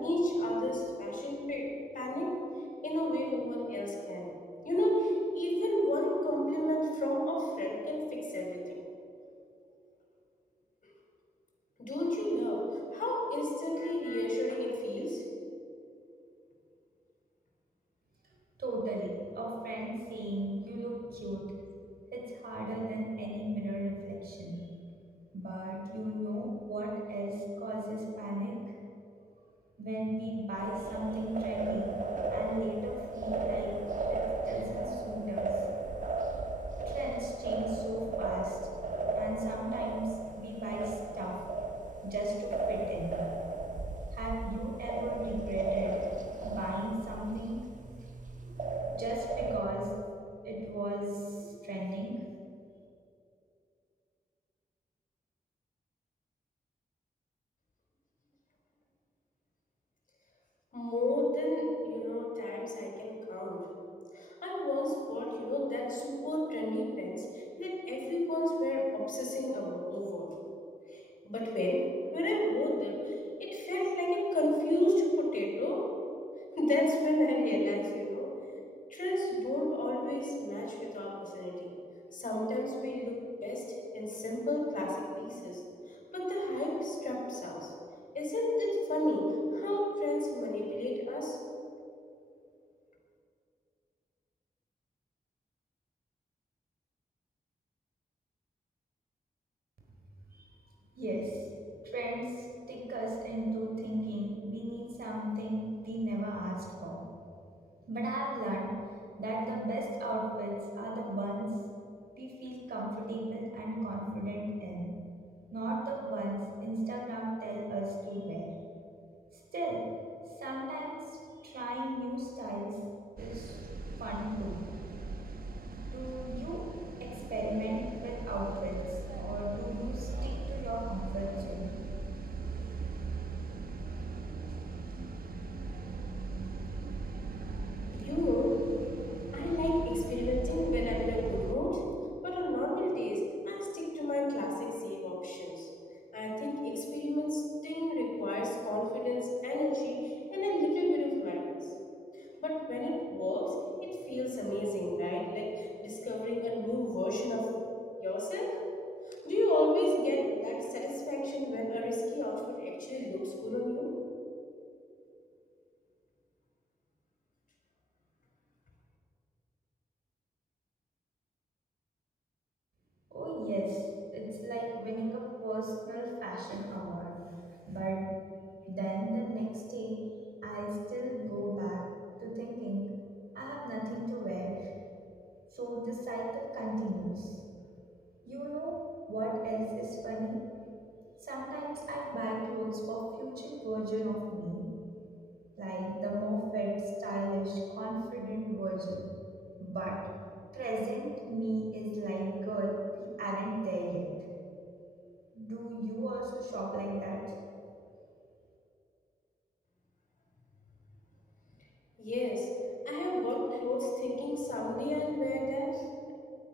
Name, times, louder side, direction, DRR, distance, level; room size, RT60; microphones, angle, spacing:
voice 1, 0.0-2.3 2.8-4.3 4.6-8.8 11.8-15.2 60.7-63.7 64.1-70.3 70.9-71.9 72.1-75.8 76.6-78.3 78.9-81.7 82.1-85.6 85.9-87.7 88.1-91.4 137.9-138.5 139.3-141.8 142.2-145.7 146.1-151.6 152.2-153.5 153.8-157.5 158.0-158.5 159.1-163.9 212.0-212.5 212.8-216.1, left 1 dB, 60° left, -1 dB, 4.8 m, -32 dB
voice 2, 18.6-21.5 22.1-24.7 25.3-28.8 29.8-31.9 32.3-33.7 34.1-35.6 36.9-38.6 39.1-40.1 40.4-41.4 41.6-41.7 42.0-43.2 44.1-46.0 46.4-47.6 48.9-49.9 50.4-52.2 100.3-100.4 101.0-101.5 101.8-107.0 107.9-108.7 109.2-111.5 112.1-114.9 115.5-118.5 119.5-119.8 120.4-121.0 121.4-122.8 123.2-123.7 124.0-124.6 125.9-126.6 127.0-131.7 173.1-177.1 177.5-178.1 178.7-180.0 180.4-181.9 182.2-182.9 183.3-184.7 185.5-187.4 188.2-188.8 189.1-190.4 191.2-194.7 195.6-199.1 199.6-200.0 200.5-204.1 205.3-207.2, right 1 dB, 85° right, -1 dB, 3.8 m, -36 dB
sound 1, 30.6-49.6, right 3 dB, 55° right, 1.4 m, -36 dB
sound 2, 123.2-141.5, right 3 dB, 70° right, 1.1 m, -39 dB
19.0 x 12.0 x 6.1 m, 2.6 s
wide cardioid pair, 115°, 15 cm